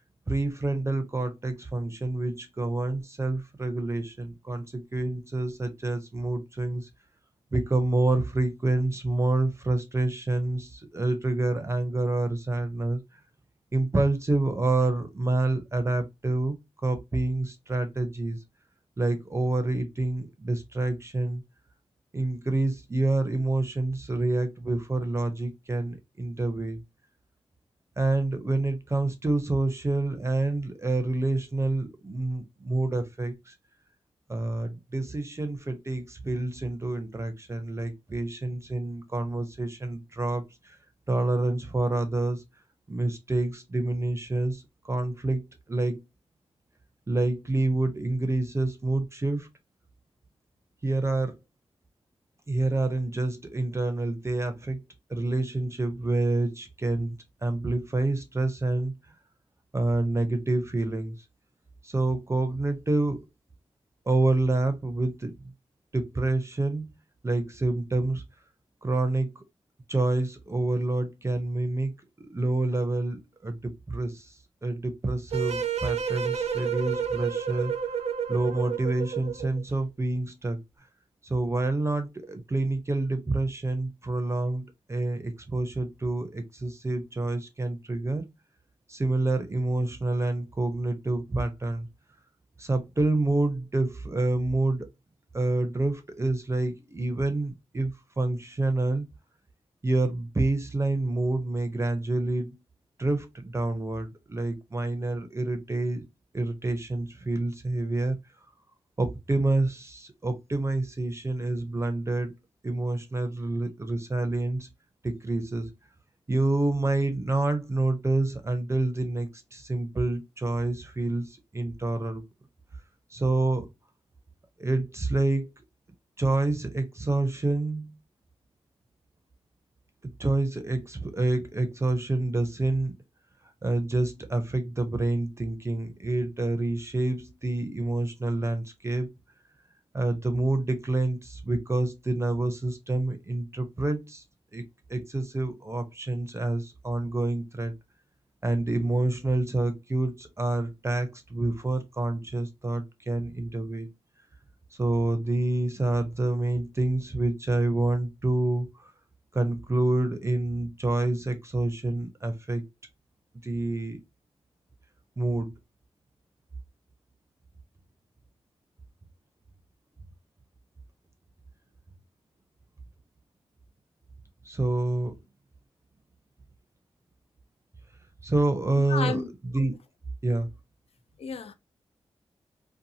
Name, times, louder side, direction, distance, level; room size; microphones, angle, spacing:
voice 1, 0.3-6.9 7.5-13.0 13.7-16.6 16.8-18.4 19.0-21.4 22.1-26.8 28.0-33.5 34.3-40.8 41.1-42.4 42.9-46.0 47.1-49.5 50.8-51.4 52.5-54.8 55.1-58.9 59.7-61.2 61.8-63.3 64.1-65.3 65.9-66.9 67.2-68.2 68.8-69.4 69.9-71.9 72.3-74.3 74.6-78.0 78.3-80.6 81.2-88.3 88.9-91.9 92.6-94.9 95.3-99.1 99.8-102.6 103.0-106.1 106.3-108.2 109.0-112.3 112.6-114.7 115.0-115.7 116.3-122.2 123.1-123.7 124.6-125.5 126.2-128.0 130.2-132.9 133.6-139.1 139.9-144.2 144.5-144.6 144.9-147.8 148.4-153.9 154.7-158.9 159.3-162.6 163.4-164.0 165.2-165.5 174.5-175.2 178.2-179.2 179.5-179.8 180.2-180.5, right 2 dB, 25° right, 0.5 m, -28 dB
sound 1, 75.3-79.6, right 8 dB, 75° right, 0.5 m, -30 dB
voice 2, 178.9-179.3 181.2-181.5, left 5 dB, 65° left, 0.4 m, -31 dB
2.7 x 2.3 x 2.6 m
wide cardioid pair, 100°, 11 cm